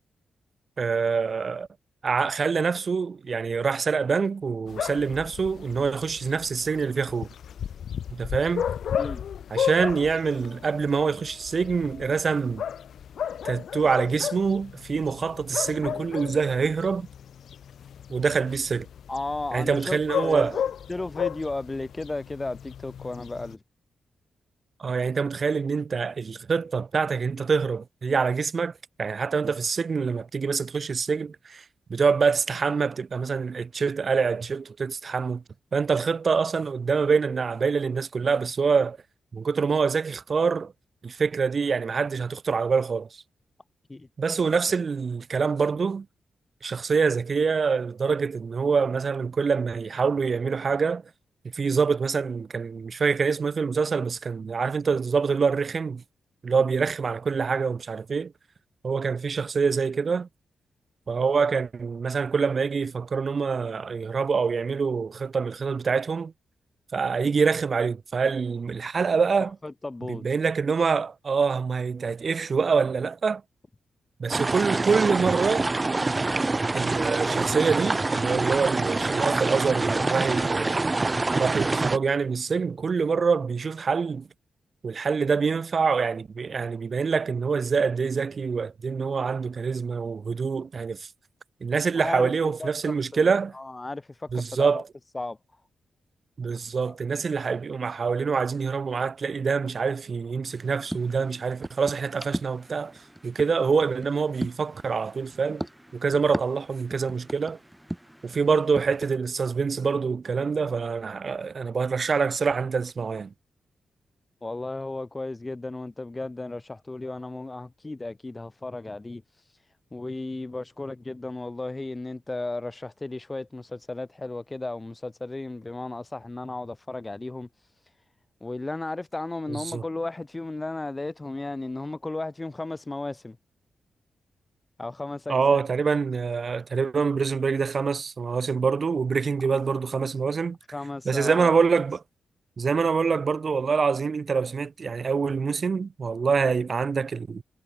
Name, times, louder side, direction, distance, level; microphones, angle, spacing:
voice 1, 0.8-1.7 2.0-7.3 8.1-8.6 9.5-12.6 13.4-17.1 18.1-18.9 19.5-20.6 24.8-28.7 29.0-31.6 31.9-35.4 35.7-39.0 39.3-40.7 41.0-43.2 44.2-46.1 46.6-51.0 51.5-56.0 56.4-58.3 58.8-60.3 61.1-66.3 66.9-69.5 70.1-73.4 74.2-75.7 76.7-80.9 81.4-84.3 84.8-91.1 91.6-93.5 94.3-94.8 96.4-105.6 105.9-107.6 108.2-113.3 129.5-129.8 135.3-140.6 141.0-142.0 142.6-147.4, right 5 dB, 45° right, 1.5 m, -25 dB
sound 1, 4.7-23.5, left 8 dB, 80° left, 4.6 m, -34 dB
voice 2, 19.1-20.5 20.9-23.6 43.9-44.1 67.2-67.4 69.6-70.3 91.9-94.8 95.1-95.4 96.8-96.9 114.4-119.2 119.9-127.5 128.4-133.4 134.8-135.6 140.7-141.5, left 2 dB, 20° left, 4.7 m, -34 dB
sound 2, 74.3-82.0, right 2 dB, 25° right, 1.2 m, -26 dB
sound 3, 100.4-109.2, right 1 dB, 5° right, 1.4 m, -39 dB
cardioid pair, 105°, 0 cm